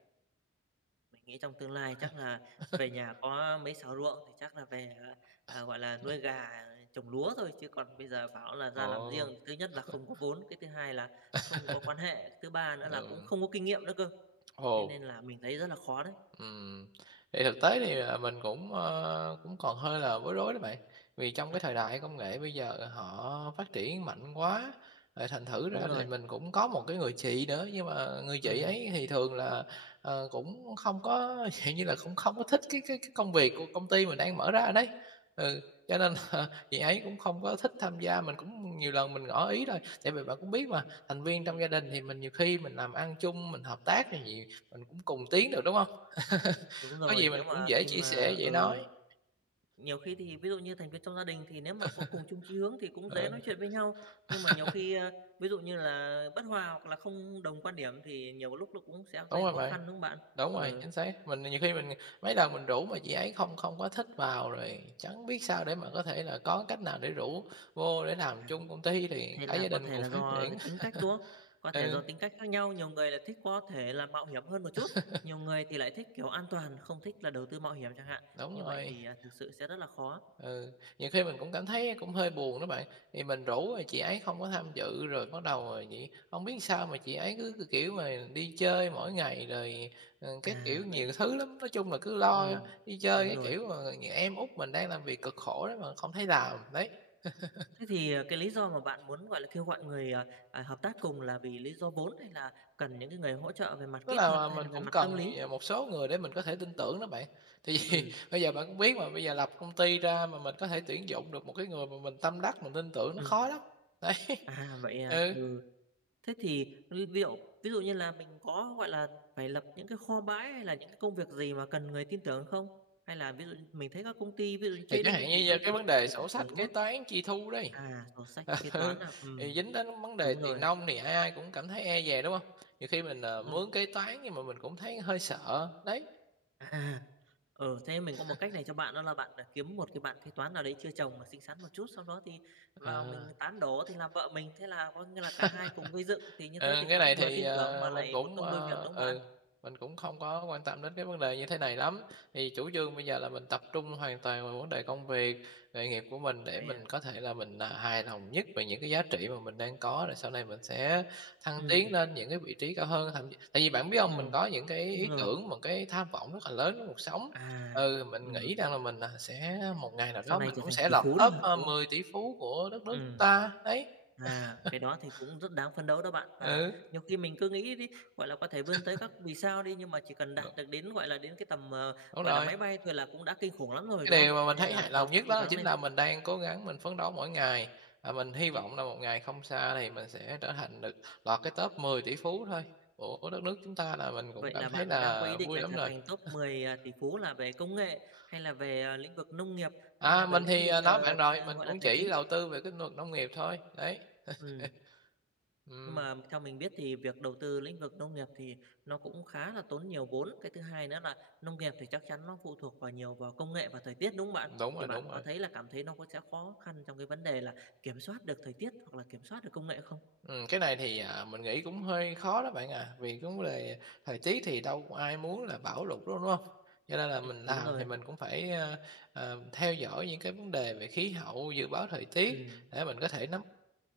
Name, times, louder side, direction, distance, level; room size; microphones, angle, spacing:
voice 1, 1.3-11.1 11.5-14.1 14.8-16.1 25.7-26.1 28.4-28.7 41.5-41.6 46.8-48.8 49.8-53.9 54.3-55.1 55.4-60.2 60.5-60.8 69.4-71.2 71.6-74.9 75.2-78.2 78.5-80.2 90.4-91.1 92.3-92.6 93.2-93.5 97.8-105.3 107.9-108.1 113.2-113.3 114.5-115.6 116.2-116.7 116.9-117.4 117.6-122.7 123.1-125.6 126.4-126.7 127.7-128.5 128.8-129.6 130.2-130.6 133.4-133.6 136.6-137.0 137.6-139.3 139.6-146.8 147.1-149.2 156.6-156.8 161.6-161.8 164.1-164.3 164.9-165.3 167.3-167.8 168.2-168.6 170.3-170.8 171.0-171.7 172.9-173.2 174.2-176.6 176.9-185.1 185.4-185.7 194.4-198.0 198.3-199.7 200.1-202.1 204.4-204.7 205.9-211.1 211.4-214.5 214.8-220.0 227.5-227.9 232.3-232.5, right 4 dB, 75° right, 1.0 m, -38 dB
voice 2, 8.8-9.3 11.3-11.8 12.9-13.1 14.6-14.9 16.4-35.6 35.9-48.9 51.8-52.1 53.1-53.3 54.3-54.7 59.3-59.8 60.4-71.0 71.7-72.0 74.8-75.0 78.4-79.0 80.4-96.9 97.2-97.7 104.1-107.3 107.6-113.6 114.0-114.4 114.7-114.8 115.1-115.4 124.9-127.7 128.5-132.4 132.8-136.1 142.8-143.2 145.2-145.5 146.6-149.2 149.6-173.8 174.2-174.5 176.4-176.7 178.7-178.8 182.2-182.5 184.0-192.7 193.0-195.9 200.0-204.0 204.3-204.7 205.7-206.0 214.6-215.2 220.3-226.4 226.9-233.4, right 3 dB, 20° right, 0.7 m, -34 dB
22.0 x 18.5 x 7.1 m
head